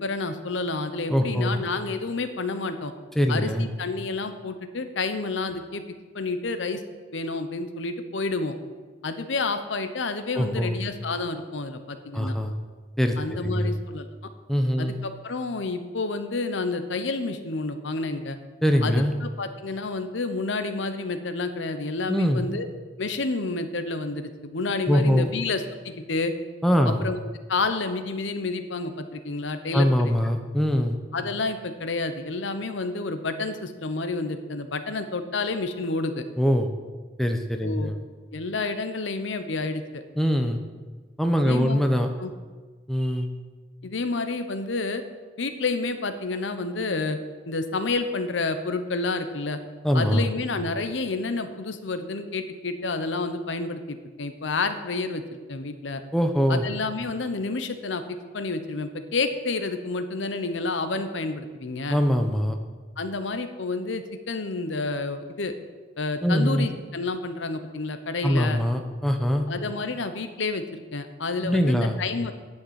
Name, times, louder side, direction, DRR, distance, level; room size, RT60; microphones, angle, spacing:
voice 1, 0.0-2.9 3.3-5.8 6.1-6.8 7.1-8.6 9.0-12.4 13.2-14.3 14.8-18.4 18.8-22.7 23.0-26.3 27.0-27.2 27.5-30.1 31.1-36.2 37.6-37.9 38.3-40.0 41.4-41.8 42.2-42.3 43.8-45.0 45.4-47.2 47.5-49.6 49.9-55.2 55.5-56.0 56.5-62.0 63.0-65.5 66.0-68.6 69.5-72.3, left 3 dB, 80° left, 9 dB, 0.9 m, -29 dB
voice 2, 1.1-1.6 3.2-3.7 10.3-10.8 12.1-12.5 13.0-13.2 13.4-13.7 14.5-15.0 18.6-19.1 22.1-22.5 24.9-25.3 26.6-27.0 29.7-31.0 36.4-36.7 37.2-37.9 40.2-40.6 41.2-42.1 42.9-43.3 49.8-50.3 56.1-56.6 61.9-62.6 66.2-66.7 68.2-69.5 71.4-72.0, equal, ahead, 4 dB, 0.7 m, -22 dB
9.8 x 6.5 x 7.5 m, 1.4 s
head